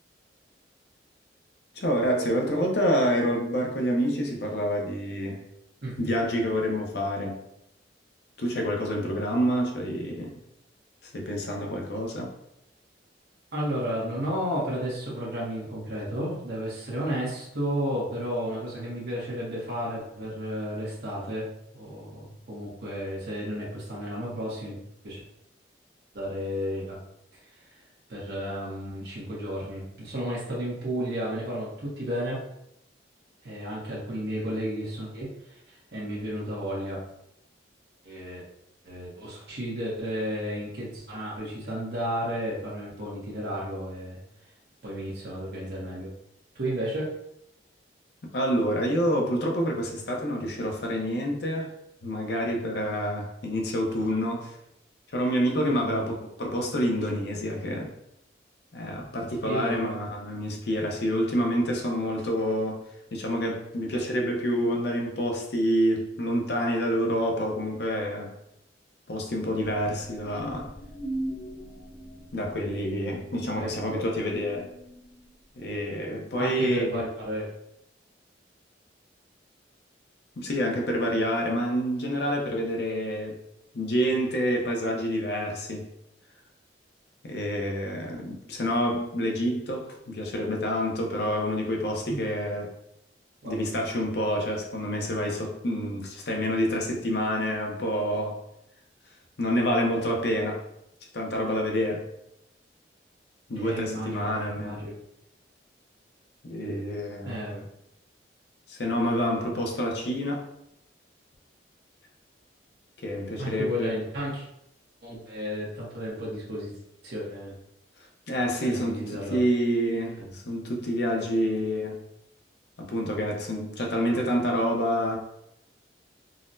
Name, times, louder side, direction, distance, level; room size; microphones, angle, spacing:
voice 1, 1.8-5.4 6.0-7.4 8.4-10.4 11.0-12.3 48.2-51.7 52.0-54.6 55.1-57.9 58.7-62.8 63.1-68.4 69.1-70.7 72.3-74.7 75.6-77.0 80.4-83.4 83.7-85.9 87.2-92.7 93.4-98.4 99.4-100.6 101.1-102.1 103.5-104.8 106.5-107.4 108.7-110.5 113.0-113.9 118.3-122.0 122.8-125.2, equal, 60° left, 0.6 m, -28 dB
voice 2, 13.5-21.5 21.7-24.7 25.0-25.2 26.1-27.0 28.1-32.4 33.4-37.0 38.0-38.4 38.8-44.2 44.8-46.1 46.5-47.1 53.9-54.1 55.7-55.9 59.4-59.8 73.6-74.0 76.4-77.5 92.1-92.2 93.4-93.6 103.5-104.9 107.2-107.6 113.4-114.4 115.0-116.7 117.0-117.5 118.7-119.4 120.2-120.3, equal, 60° right, 0.9 m, -32 dB
sound 1, 69.6-75.3, right 1 dB, 5° right, 0.7 m, -40 dB
3.9 x 2.1 x 2.6 m
head